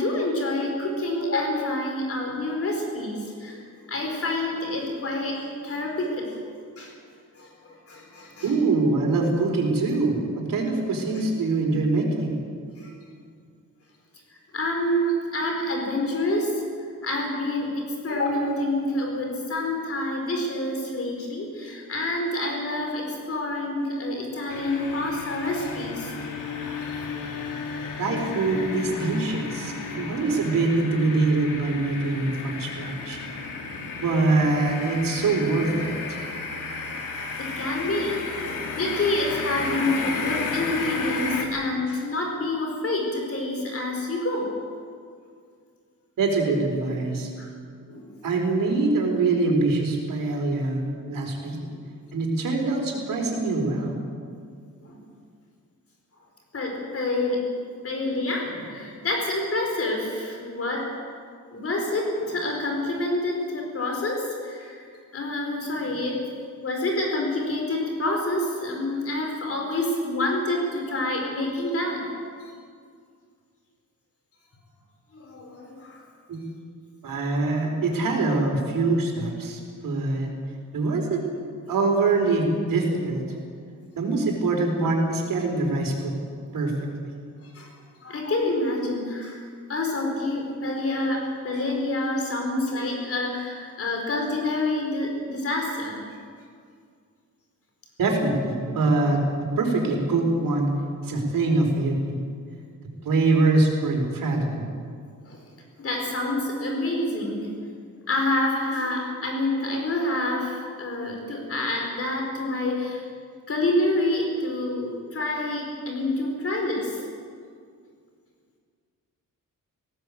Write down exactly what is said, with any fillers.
do enjoy cooking and trying out new recipes. I find it quite therapeutic. Ooh, I love cooking too. What kind of cuisines do you enjoy making? Um, I'm adventurous. I've been experimenting with some Thai dishes lately, and I love exploring uh, Italian pasta recipes. Thai food is delicious. I'm always a bit intimidated by making it from scratch, but it's so worth it. It can be. The key is having good ingredients and not being afraid to taste as you go. That's a good advice. I made a really ambitious paella last week, and it turned out surprisingly well. But paella, that's impressive. What was it a complimented process? Uh, sorry, was it a complicated process? Um, I've always wanted to try making that. Uh, it had a few steps, but it wasn't overly difficult. The most important part is getting the rice cooked perfectly. I can imagine. A Saudi paella, paella sounds like a, a culinary di- disaster. Definitely, but a perfectly cooked one is a thing of beauty. The flavors were incredible. That sounds amazing. I have, ha- I mean, I will have uh, to add that to my culinary to try. I mean, to try this.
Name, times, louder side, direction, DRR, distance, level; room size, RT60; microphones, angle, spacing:
voice 1, 0.0-5.4 5.6-6.4 6.8-6.9 7.4-8.5 12.7-13.0 14.5-16.5 16.8-17.7 18.0-26.1 29.0-29.1 37.3-44.5 47.4-47.5 47.9-48.2 51.6-51.7 54.8-55.0 56.5-57.5 57.8-60.9 61.5-64.8 65.1-66.2 66.6-72.0 75.1-76.0 87.4-87.7 88.0-89.4 89.7-96.0 105.3-105.4 105.8-107.5 108.1-113.0 113.5-117.1, left 1 dB, 45° left, 1 dB, 4.4 m, -27 dB
voice 2, 8.4-12.4 28.0-33.2 34.0-36.2 46.2-47.3 48.2-51.6 52.1-54.0 76.3-76.4 77.0-80.3 80.7-81.2 81.7-83.2 84.0-86.1 86.5-86.7 87.0-87.1 98.0-99.2 99.6-100.7 101.0-102.2 103.0-104.7, right 3 dB, 80° right, 1 dB, 4.6 m, -24 dB
sound 1, 24.5-41.5, left 4 dB, 70° left, 2.9 m, -33 dB
19.5 x 18.0 x 8.5 m, 2.2 s
wide cardioid pair, 170°, 33 cm